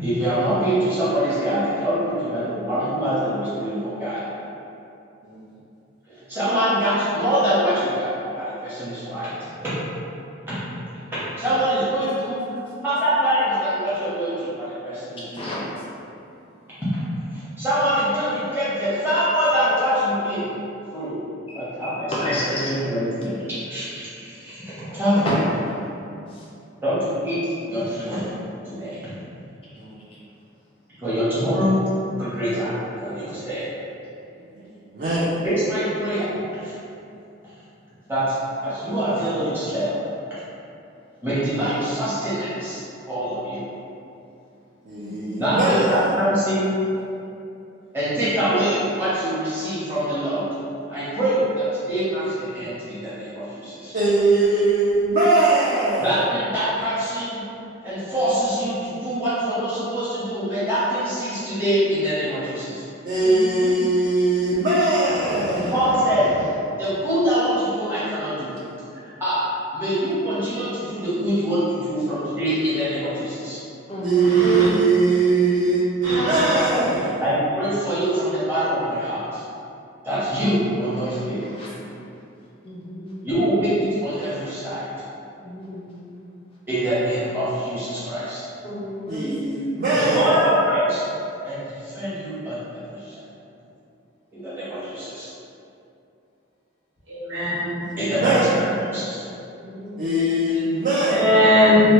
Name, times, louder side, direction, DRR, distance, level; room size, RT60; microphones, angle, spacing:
voice 1, 0.0-4.3 6.1-8.1 8.4-9.5 10.5-10.6 11.1-12.5 12.8-15.6 16.9-17.0 17.3-20.5 20.9-21.2 21.5-23.3 23.7-25.3 26.8-28.3 28.6-29.0 31.0-31.8 32.1-33.7 35.4-36.7 38.0-38.3 38.6-40.0 41.2-42.8 43.1-43.6 45.4-46.7 47.9-50.4 50.9-53.9 56.0-57.4 57.8-62.8 65.7-66.3 66.8-68.6 68.9-69.4 69.7-73.6 77.2-79.4 80.0-81.4 83.2-84.9 86.7-88.4 89.9-91.0 91.4-93.1 94.3-95.3 98.0-99.2, equal, 10° right, -13 dB, 0.9 m, -24 dB
voice 2, 22.1-22.8 25.2-25.4 26.3-26.4 45.0-45.5 63.2-64.0 73.9-74.8 81.0-81.7 82.6-83.3 85.4-85.9 88.6-89.3 99.6-100.1, equal, 30° left, -7 dB, 0.4 m, -30 dB
voice 3, 34.9-35.4 44.8-46.2 53.9-56.0 63.0-65.8 74.0-77.2 89.1-90.4 97.8-98.6 100.0-101.4, right 2 dB, 45° right, -10 dB, 0.4 m, -21 dB
voice 4, 65.2-65.8 74.1-74.7 76.0-77.0 97.1-97.9 101.1-101.9, left 1 dB, 70° right, -13 dB, 1.4 m, -21 dB
2.9 x 2.1 x 3.0 m, 2.7 s
head